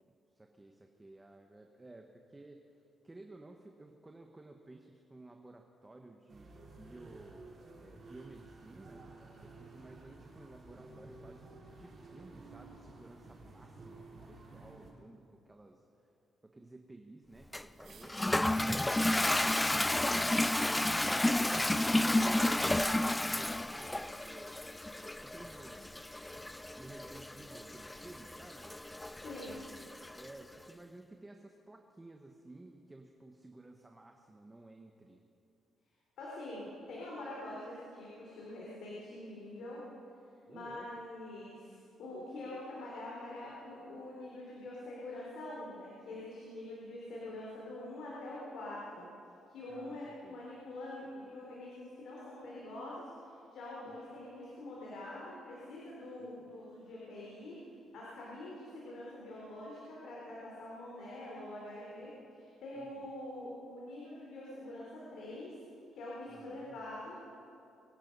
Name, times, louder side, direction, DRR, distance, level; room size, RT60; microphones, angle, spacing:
voice 1, 0.3-2.7 3.0-7.5 7.8-9.0 9.4-16.1 16.4-18.2 18.5-21.2 21.5-24.6 25.2-25.9 26.8-28.8 30.1-35.2 40.5-41.0 49.7-50.4 53.9-54.0 56.2-56.3 62.8-63.1 66.3-66.8, right 2 dB, 15° right, 3 dB, 1.2 m, -54 dB
sound 1, 6.3-14.9, right 2 dB, 50° right, 4.1 m, -53 dB
Toilet flush, 17.5-30.3, left 1 dB, 10° left, 0.4 m, -32 dB
sound 2, 17.7-18.7 19.1-19.4 19.8-20.2 20.5-20.9 21.3-21.6 22.0-22.6 22.9-23.3 23.6-23.9, right 6 dB, 70° right, 3.8 m, -58 dB
voice 2, 29.2-29.6 36.2-39.8 40.5-49.1 49.5-57.6 57.9-65.6 65.9-67.3, left 1 dB, 75° left, -5 dB, 3.7 m, -45 dB
24.0 x 10.5 x 5.4 m, 2.6 s
cardioid pair, 90°, 0 cm